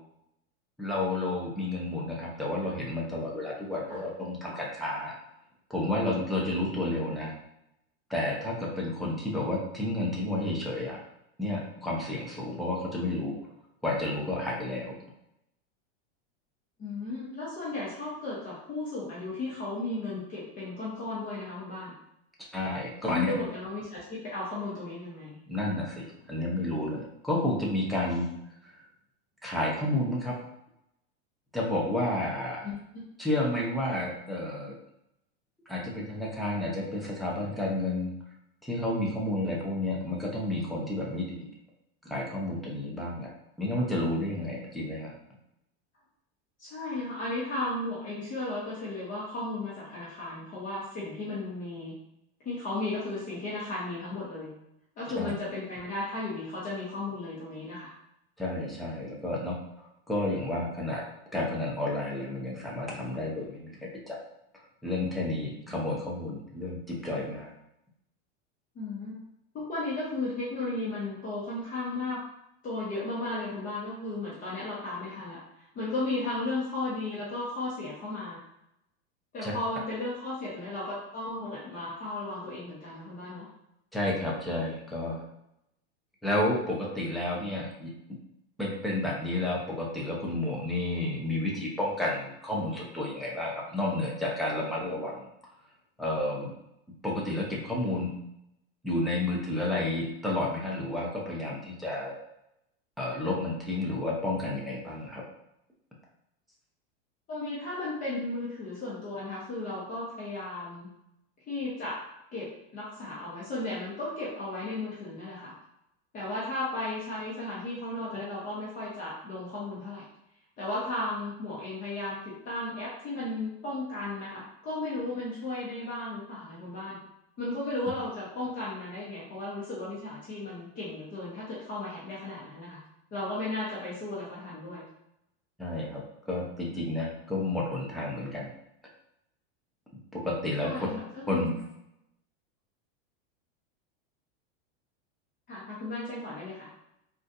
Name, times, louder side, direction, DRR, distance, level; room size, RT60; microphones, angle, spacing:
voice 1, 0.8-5.1 5.7-7.3 8.1-11.0 11.4-13.3 13.8-14.9 22.5-23.3 25.5-28.3 29.4-30.3 31.5-32.6 33.2-34.8 35.7-38.1 38.6-41.5 42.0-43.3 43.6-45.1 55.2-55.3 58.4-61.0 61.3-64.2 64.8-67.5 79.4-79.5 83.9-85.2 86.2-87.9 88.6-95.3 96.0-96.5 97.0-98.1 98.8-102.1 103.0-105.2 135.6-136.0 136.3-138.5 140.1-140.7 141.3-141.5, left 1 dB, ahead, -4 dB, 0.4 m, -31 dB
voice 2, 16.8-21.9 23.1-25.4 32.6-33.0 46.6-51.9 52.4-54.5 55.0-57.9 68.7-69.2 69.5-72.2 72.6-78.4 79.3-83.5 107.3-110.9 111.5-112.0 112.3-115.5 116.1-120.0 120.6-127.0 127.4-132.8 133.1-134.8 140.6-141.5 145.5-146.7, left 2 dB, 25° left, -7 dB, 0.8 m, -35 dB
3.8 x 2.4 x 2.6 m, 0.80 s
supercardioid pair, 145°, 32 cm